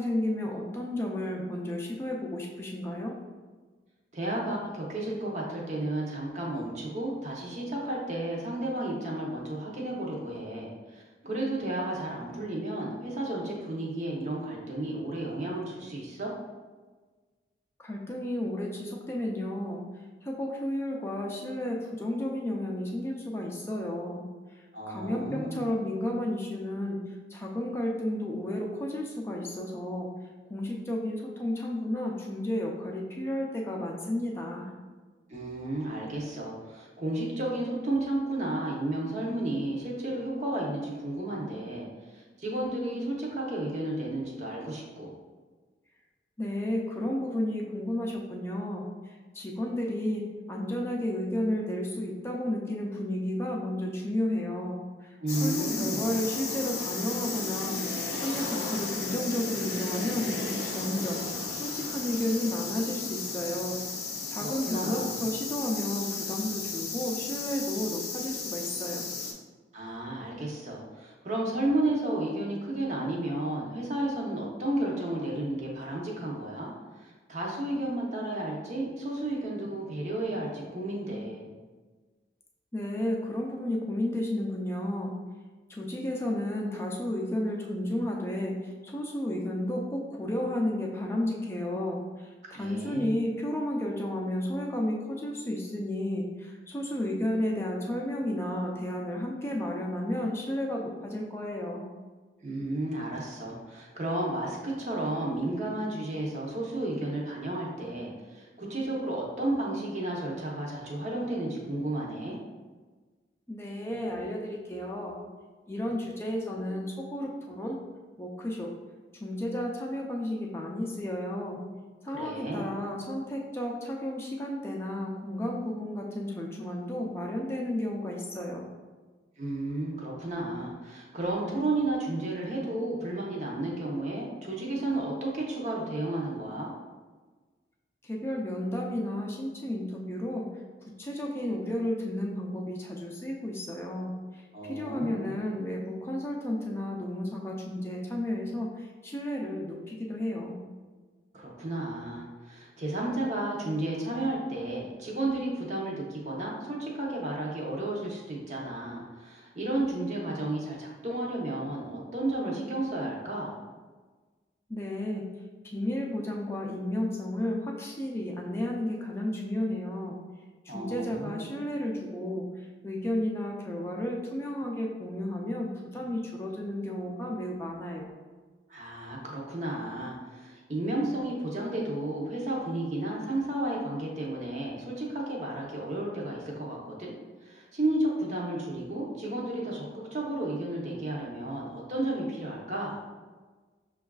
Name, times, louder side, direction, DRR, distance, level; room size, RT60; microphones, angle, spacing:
voice 1, 0.0-3.1 17.8-19.9 20.2-24.2 24.5-30.1 30.5-34.7 46.4-61.2 61.5-63.8 64.3-69.1 82.7-85.2 85.7-101.9 113.5-115.2 115.7-117.8 118.2-118.7 119.2-121.6 122.0-128.7 138.0-140.5 140.8-144.4 144.7-150.6 164.7-165.3 165.7-170.2 170.7-178.1, left 1 dB, 15° left, -1 dB, 0.4 m, -32 dB
voice 2, 4.1-16.3 24.7-25.6 35.3-41.9 42.1-45.1 55.2-56.0 64.4-65.3 69.7-76.7 77.0-81.5 92.4-93.1 102.4-112.4 122.1-122.7 129.4-136.7 144.5-145.3 151.3-163.5 170.7-171.4 178.7-187.1 187.4-193.0, right 1 dB, 40° right, -3 dB, 0.7 m, -32 dB
sound 1, 55.3-69.3, left 4 dB, 65° left, 0.6 m, -34 dB
6.2 x 2.4 x 2.3 m, 1.4 s
head